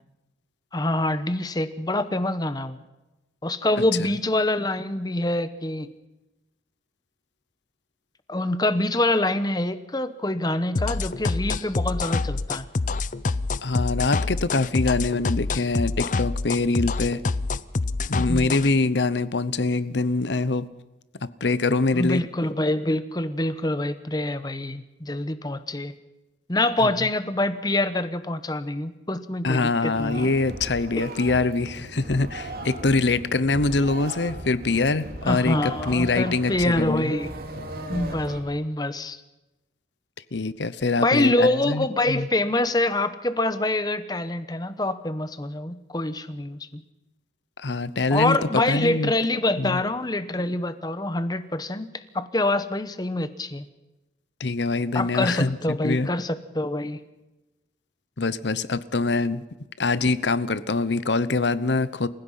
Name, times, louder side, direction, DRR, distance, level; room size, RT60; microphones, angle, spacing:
voice 1, 0.7-2.8 3.4-5.9 8.3-12.7 18.3-18.6 21.9-25.9 26.5-30.3 31.0-31.1 35.2-37.3 37.9-39.2 41.0-46.8 48.1-53.6 54.9-57.0, left 1 dB, 20° left, 12 dB, 1.0 m, -25 dB
voice 2, 3.8-4.1 13.6-17.2 18.1-20.7 21.4-22.2 26.8-26.9 29.4-37.1 40.3-42.3 47.6-48.4 48.7-49.1 49.6-49.8 54.4-55.6 55.8-56.1 58.2-59.4 59.8-62.1, left 3 dB, 75° left, 16 dB, 0.9 m, -24 dB
sound 1, 10.8-18.7, left 3 dB, 45° left, 0.6 m, -26 dB
sound 2, 29.9-38.4, right 1 dB, 55° right, 2.8 m, -37 dB
28.5 x 16.0 x 5.7 m, 1.0 s
head